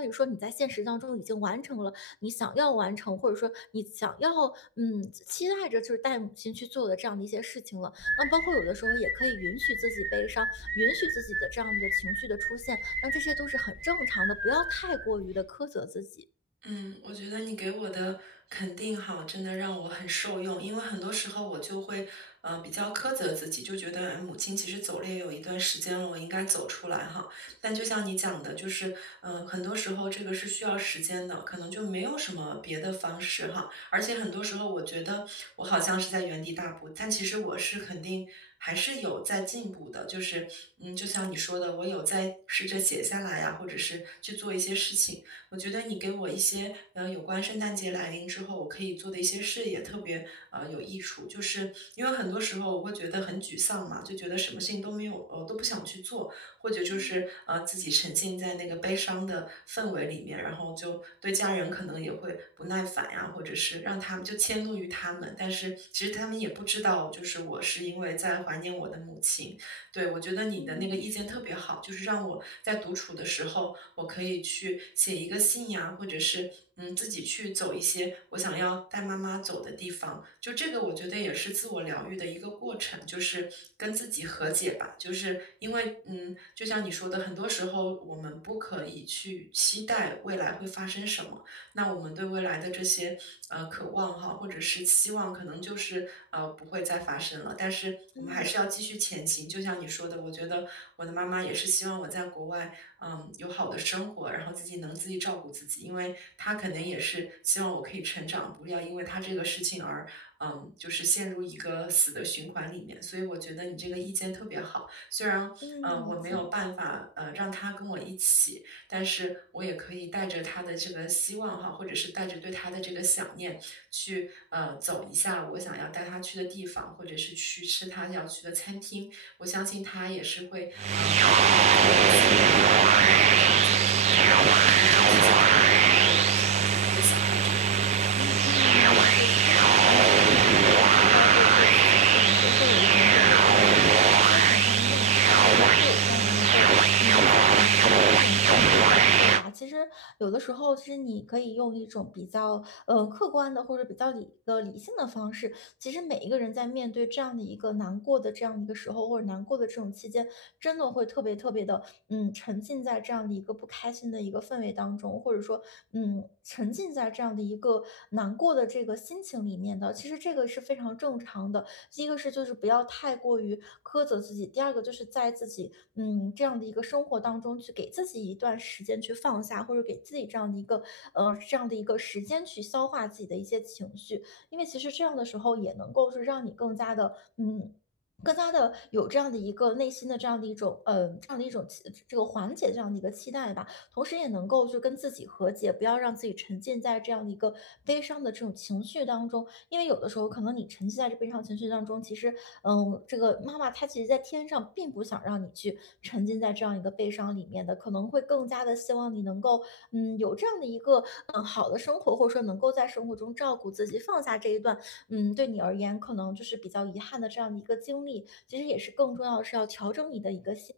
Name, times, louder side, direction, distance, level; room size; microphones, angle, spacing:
voice 1, 0.0-16.1 57.0-57.1 70.6-71.0 71.3-71.4 98.2-98.5 115.6-116.4 138.2-175.7 176.0-187.7 188.2-220.7, left 4 dB, 70° left, 0.4 m, -31 dB
sound 1, 8.0-15.4, right 1 dB, ahead, 2.1 m, -32 dB
voice 2, 16.6-97.9 98.2-137.8, right 3 dB, 70° right, 3.9 m, -33 dB
sound 2, 130.8-149.4, right 7 dB, 35° right, 0.3 m, -20 dB
9.8 x 8.8 x 3.2 m
head